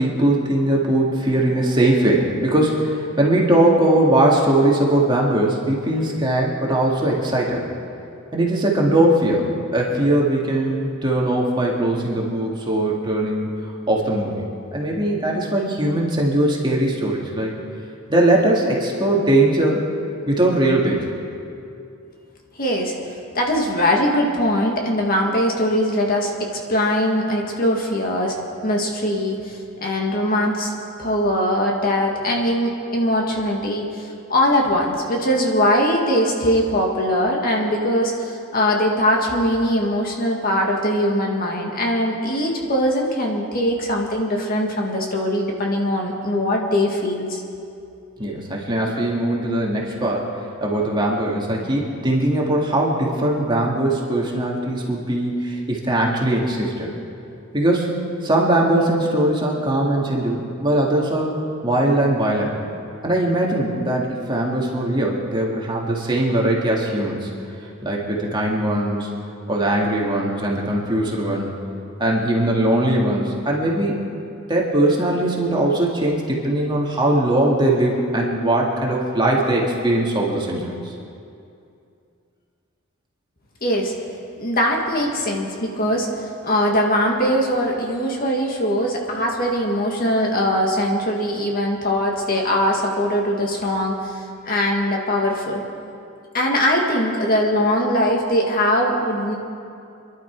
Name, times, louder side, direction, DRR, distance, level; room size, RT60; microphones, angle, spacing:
voice 1, 0.0-7.6 8.3-14.5 14.7-17.5 18.1-19.8 20.3-21.1 48.2-50.3 50.6-56.9 57.5-62.6 63.0-67.3 67.8-69.1 69.5-71.5 72.0-74.0 74.5-80.9, right 1 dB, 20° right, -2 dB, 2.2 m, -20 dB
voice 2, 22.6-22.9 23.3-28.4 28.6-30.7 31.0-47.4 83.6-83.9 84.4-95.6 96.3-99.3, equal, 45° left, 0 dB, 1.9 m, -21 dB
27.5 x 11.5 x 4.7 m, 2.6 s
head